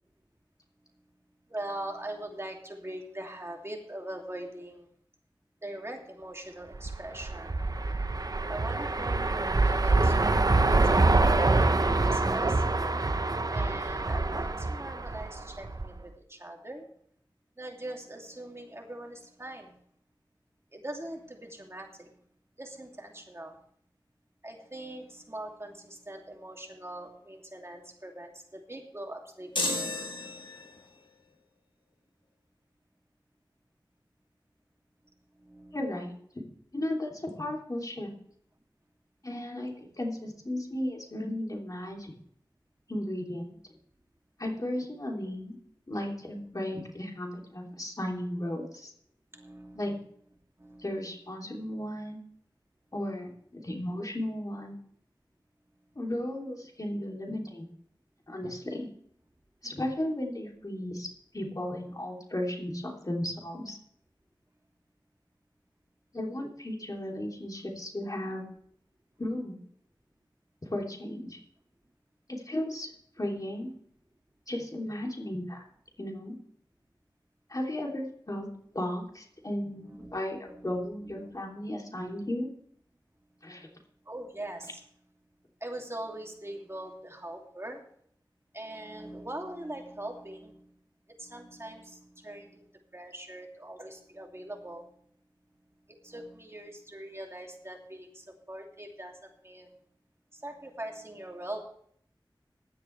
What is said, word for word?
Well, I would like to break the habit of avoiding direct emotional expression. I want to learn more ways to communicate without feelings, and I want to normalize checking in with each other, not just assuming everyone is fine. It doesn't need to be dramatic, just intentional. I think small, consistent emotional maintenance prevents the big blow ups later. You're right. You know, that's a powerful shift. And I think consistency is really the magic ingredient. I personally like to break the habit of assigning roles, like the responsible one or the emotional one. Roles can be limiting, honestly, especially when they freeze people in old versions of themselves. I want future relationships to have room for change. It feels freeing just imagining that, you know. Have you ever felt boxed in by a role your family assigned you? Oh, yes. I was always labeled the helper, and while I like helping, it sometimes turned into pressure to always be available. It took me years to realize that being supportive doesn't mean sacrificing your well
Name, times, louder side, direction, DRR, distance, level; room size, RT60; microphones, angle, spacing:
voice 1, 1.5-4.9 5.6-7.6 8.5-12.6 13.5-16.9 17.6-19.8 20.7-22.2 22.6-23.6 24.4-29.9 35.0-35.9 46.3-46.4 46.8-46.9 49.3-49.9 50.6-50.9 79.8-80.1 80.5-80.7 81.0-81.3 84.0-84.8 85.6-87.8 88.5-90.7 91.2-95.0 95.9-99.7 100.3-101.6, right 1 dB, 30° right, 1 dB, 2.7 m, -42 dB
sound 1, 6.7-16.0, right 2 dB, 45° right, 0.7 m, -25 dB
sound 2, 29.6-30.9, left 2 dB, 70° left, 2.1 m, -32 dB
voice 2, 35.7-36.2 36.7-38.1 39.2-42.1 42.9-43.6 44.4-45.6 45.9-48.9 49.7-49.9 50.8-52.2 52.9-54.7 55.9-57.7 58.3-58.9 59.6-61.1 61.3-63.8 66.1-68.5 69.2-69.6 70.7-71.4 72.3-72.9 73.2-73.7 74.5-75.6 76.0-76.4 77.5-78.5 78.7-82.5 83.4-83.7, left 1 dB, 45° left, 0 dB, 3.1 m, -35 dB
16.0 x 11.5 x 3.4 m, 0.64 s
wide cardioid pair, 50°, 8 cm